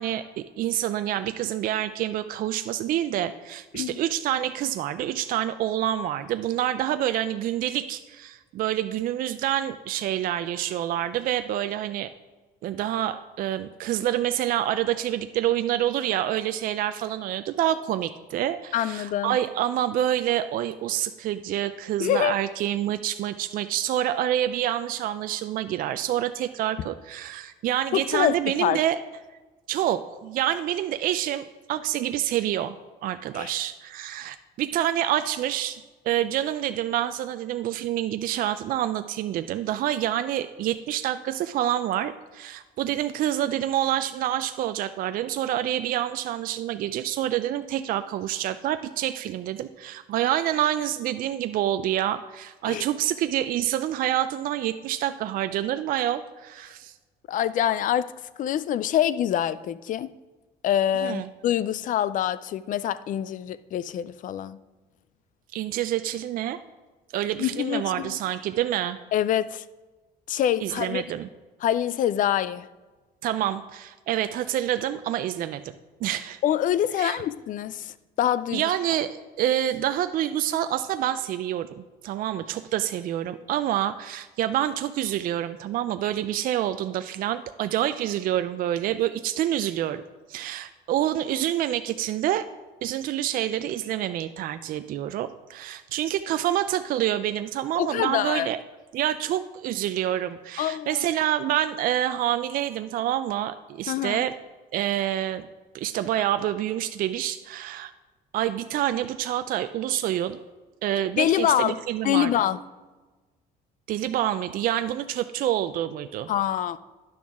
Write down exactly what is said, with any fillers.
Eee, insanın yani bir kızın bir erkeğin böyle kavuşması değil de işte üç tane kız vardı, üç tane oğlan vardı. Bunlar daha böyle hani gündelik böyle günümüzden şeyler yaşıyorlardı ve böyle hani daha e, kızları mesela arada çevirdikleri oyunlar olur ya öyle şeyler falan oynuyordu. Daha komikti. Anladım. Ay ama böyle ay o sıkıcı kızla erkeğin mıç mıç mıç sonra araya bir yanlış anlaşılma girer. Sonra tekrar ko- yani Çok geçen de klasik benim harf. de çok. Yani benim de eşim aksi gibi seviyor arkadaş. Bir tane açmış. "E, canım dedim ben sana dedim bu filmin gidişatını anlatayım dedim. Daha yani yetmiş dakikası falan var. Bu dedim kızla dedim oğlan şimdi aşık olacaklar dedim. Sonra araya bir yanlış anlaşılma girecek. Sonra da dedim tekrar kavuşacaklar. Bitecek film dedim. Ay aynen aynısı dediğim gibi oldu ya. Ay çok sıkıcı. İnsanın hayatından yetmiş dakika harcanır mı ayol? Yani artık sıkılıyorsun da bir şey güzel peki. Ee, Hı. duygusal daha Türk. Mesela incir reçeli falan. İncir reçeli ne? Öyle bir film İncir mi vardı reçeli. sanki değil mi? Evet. Şey Halil, İzlemedim. Halil Sezai. Tamam. Evet hatırladım ama izlemedim. O öyle sever misiniz? Daha duygusal. Yani e, daha duygusal aslında ben seviyorum tamam mı çok da seviyorum ama ya ben çok üzülüyorum tamam mı böyle bir şey olduğunda filan acayip üzülüyorum böyle böyle içten üzülüyorum. Onu üzülmemek için de üzüntülü şeyleri izlememeyi tercih ediyorum. Çünkü kafama takılıyor benim tamam O mı ben kadar. böyle ya çok üzülüyorum. Aa. Mesela ben e, hamileydim tamam mı Hı işte hı. e, işte bayağı böyle büyümüştü bebiş. Ay bir tane bu Çağatay Ulusoy'un e, Deli Netflix'te bir bal. filmi Deli vardı. bal. Deli Bal mıydı? Yani bunun çöpçü olduğu muydu? Ha.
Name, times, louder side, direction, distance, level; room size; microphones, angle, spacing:
voice 1, 0.0-12.1 12.6-29.0 29.7-32.8 33.0-56.9 61.0-61.3 65.5-66.6 67.1-69.0 70.6-71.3 73.2-75.6 76.0-76.4 77.0-77.2 78.5-90.0 90.3-92.4 92.8-98.6 98.9-104.3 104.7-105.5 105.7-107.9 108.3-110.4 110.8-112.3 113.9-116.3, right 12 dB, 55° right, 0.4 m, -27 dB
voice 2, 18.7-19.4 22.0-22.4 27.9-28.8 33.3-33.5 52.6-52.8 57.3-58.1 58.4-60.2 60.6-64.6 67.4-68.2 69.1-69.6 70.3-71.0 71.6-72.7 76.4-78.7 97.8-98.5 100.6-101.1 103.9-104.2 111.2-112.6 116.3-116.8, left 11 dB, 50° left, 0.4 m, -25 dB
10.0 x 6.1 x 3.6 m
cardioid pair, 110°, 17 cm